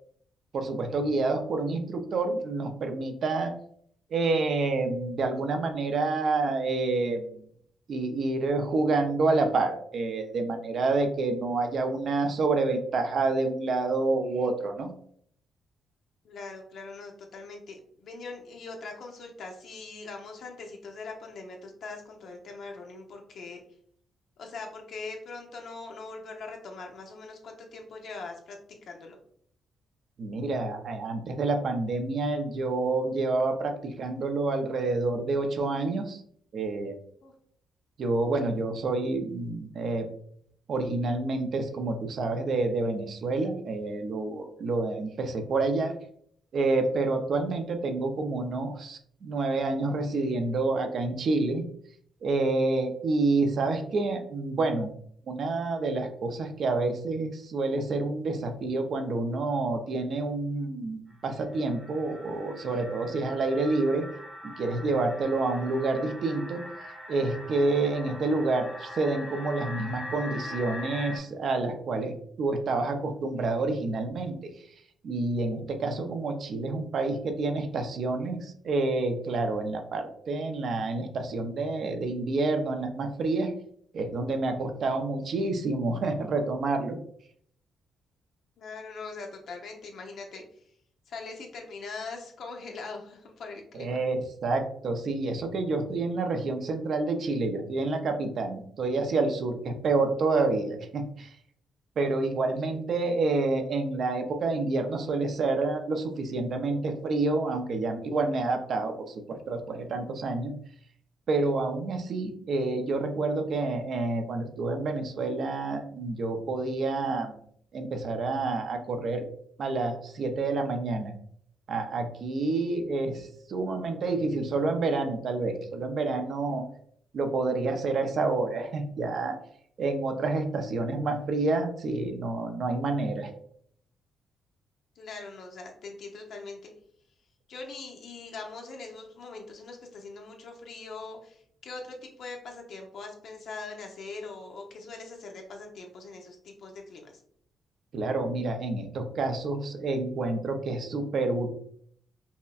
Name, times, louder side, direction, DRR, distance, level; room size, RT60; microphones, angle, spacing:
voice 1, 0.5-3.5 4.1-7.3 7.9-14.9 30.2-36.2 36.5-37.0 38.0-40.1 40.7-45.9 46.5-51.6 52.2-54.9 55.3-64.0 64.6-66.6 67.1-74.3 75.0-83.5 83.9-87.0 93.7-101.3 102.0-110.5 111.3-117.4 117.7-119.2 119.6-121.1 121.7-126.6 127.1-129.4 129.8-133.3 147.9-151.5, right 3 dB, 55° right, 5 dB, 0.6 m, -28 dB
voice 2, 16.2-23.6 24.4-28.6 28.8-29.2 37.2-37.3 88.6-90.6 91.1-94.0 135.0-136.7 137.5-147.2, left 3 dB, 65° left, 1 dB, 0.8 m, -42 dB
sound 1, 61.1-71.2, left 1 dB, 20° right, 1.0 m, -42 dB
5.5 x 2.2 x 2.4 m, 0.63 s
cardioid pair, 110°, 0 cm